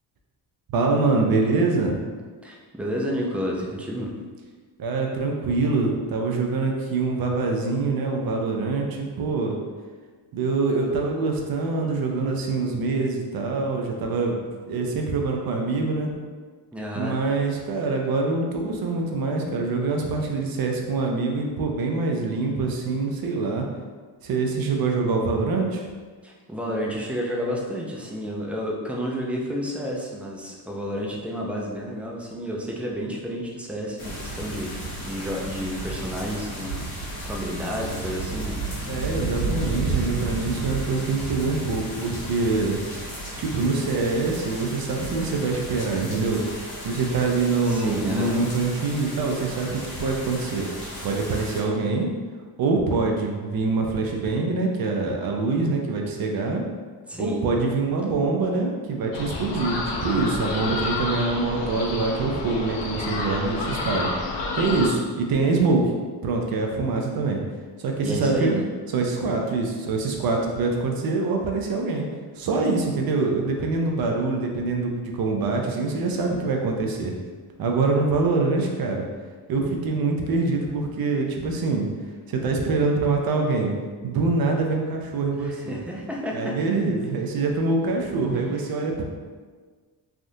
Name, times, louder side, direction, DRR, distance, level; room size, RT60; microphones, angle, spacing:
voice 1, 0.7-2.0 4.8-9.6 10.3-16.1 17.0-23.7 24.2-25.9 38.8-42.8 43.3-46.4 46.8-50.7 51.0-52.1 52.6-56.6 57.2-65.8 66.2-67.4 67.8-68.6 68.9-72.1 72.3-77.1 77.6-79.1 79.5-81.9 82.3-83.7 84.0-85.8 86.3-89.0, right 3 dB, 60° right, 1 dB, 0.5 m, -24 dB
voice 2, 2.4-4.1 16.7-17.2 26.2-38.6 47.7-48.4 57.1-57.4 68.0-68.6 85.4-86.6 88.3-88.6, equal, 5° right, -2 dB, 0.4 m, -31 dB
sound 1, 34.0-51.6, right 2 dB, 55° left, 1.1 m, -33 dB
sound 2, 59.1-64.9, left 3 dB, 80° left, 0.6 m, -30 dB
3.4 x 2.4 x 2.7 m, 1.5 s
cardioid pair, 115°, 42 cm